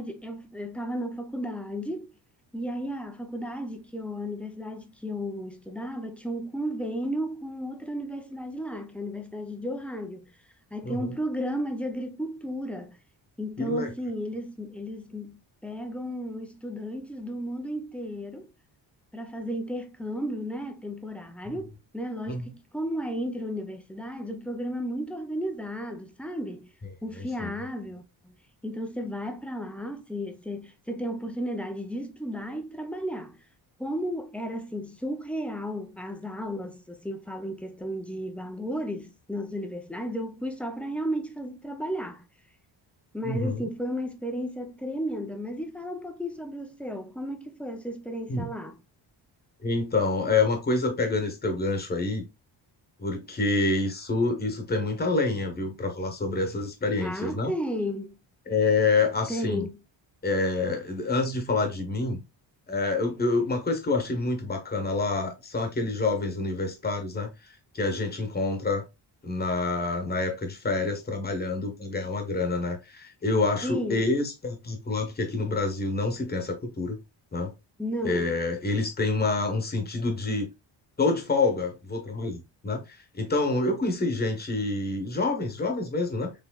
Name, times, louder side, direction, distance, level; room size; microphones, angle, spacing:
voice 1, 0.0-2.1 2.5-10.3 10.7-13.0 13.4-18.5 19.1-26.7 27.0-28.3 28.6-33.4 33.8-42.2 43.1-48.8 57.0-58.2 59.3-59.8 73.6-74.1 77.8-78.4, equal, 5° left, 0.4 m, -34 dB
voice 2, 13.6-13.9 21.5-21.6 22.3-22.5 27.2-27.5 43.2-43.6 48.3-48.5 49.6-52.3 53.0-57.5 58.5-59.7 60.2-62.2 62.7-68.8 69.2-77.0 77.3-77.5 78.0-80.5 81.0-86.3, left 3 dB, 20° left, 1.1 m, -27 dB
6.1 x 3.3 x 2.3 m
wide cardioid pair, 180°, 45 cm